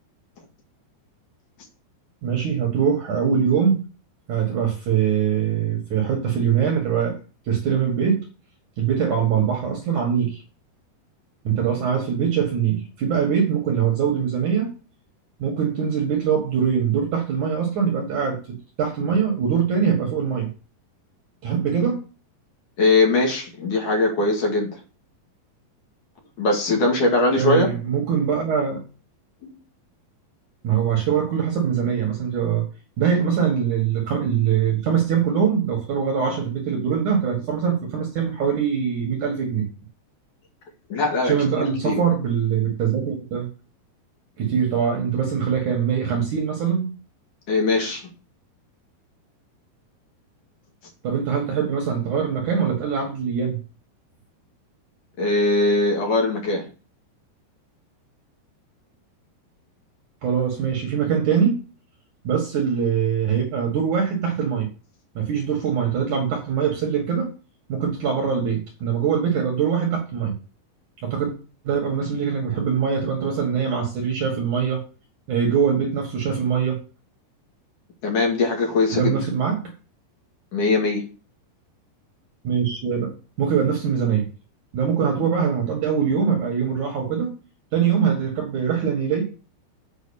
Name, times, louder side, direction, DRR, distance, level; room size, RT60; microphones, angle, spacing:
voice 1, 2.2-3.8 4.3-7.2 7.5-8.2 8.8-10.4 11.4-14.7 15.4-20.5 21.4-22.0 27.4-28.8 30.6-32.7 33.0-39.7 41.2-43.5 44.4-46.9 51.0-53.6 60.2-61.6 62.2-64.7 65.2-67.3 67.7-70.3 71.0-71.3 71.6-74.8 75.3-76.8 78.9-79.7 82.4-84.3 84.7-87.3 87.7-89.2, right 7 dB, 55° right, 2 dB, 2.6 m, -23 dB
voice 2, 22.8-24.7 26.4-27.7 40.9-41.3 41.8-42.0 47.5-48.1 55.2-56.7 78.0-79.1 80.5-81.0, left 3 dB, 50° left, -1 dB, 3.2 m, -20 dB
8.3 x 6.2 x 7.0 m, 0.35 s
omnidirectional pair, 5.1 m